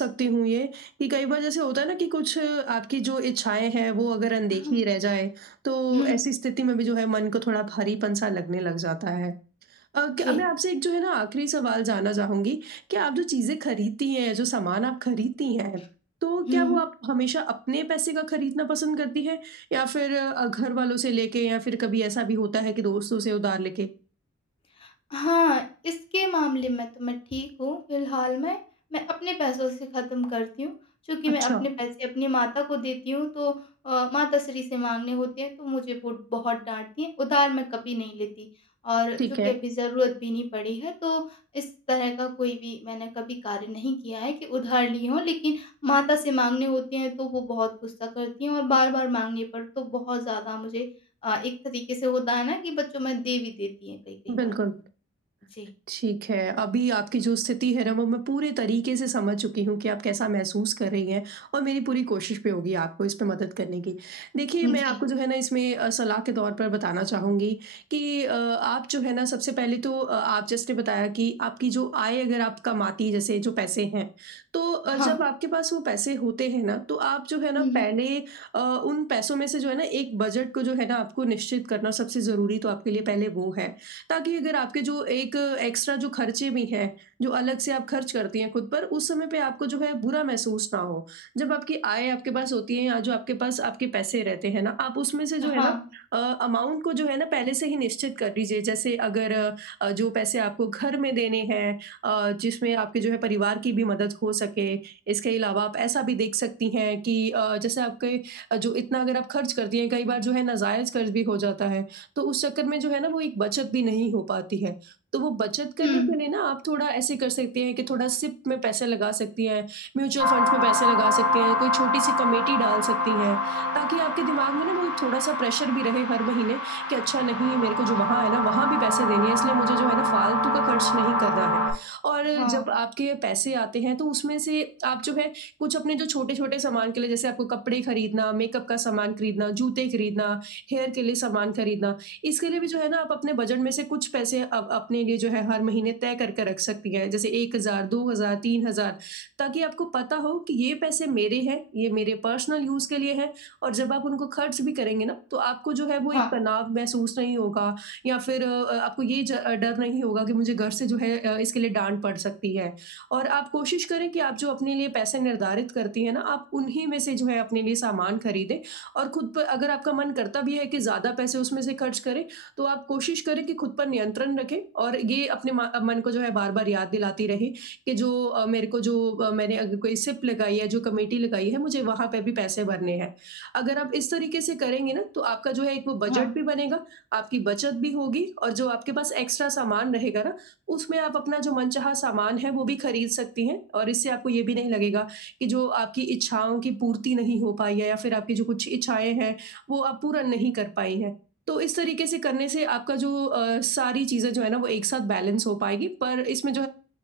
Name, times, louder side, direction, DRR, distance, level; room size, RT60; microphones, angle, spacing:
voice 1, 0.0-9.3 9.9-15.8 16.2-23.9 31.5-31.6 39.2-39.5 54.3-54.7 55.9-86.9 87.2-95.7 96.1-201.1 201.5-206.7, right 5 dB, 45° right, 11 dB, 0.4 m, -26 dB
voice 2, 4.5-4.8 5.9-6.2 10.2-10.4 16.5-16.8 24.8-28.6 28.9-30.7 31.1-33.5 33.8-38.5 38.8-50.9 51.2-54.5 55.6-55.7 64.6-65.0 74.9-75.2 77.6-77.8 95.4-95.8 115.8-116.1 132.3-132.8 156.1-156.3 186.1-186.3, left 2 dB, 25° left, 6 dB, 0.6 m, -27 dB
Dark noisy drone, 120.2-131.7, left 1 dB, 65° left, 1.5 m, -25 dB
4.5 x 3.1 x 3.0 m, 0.35 s
head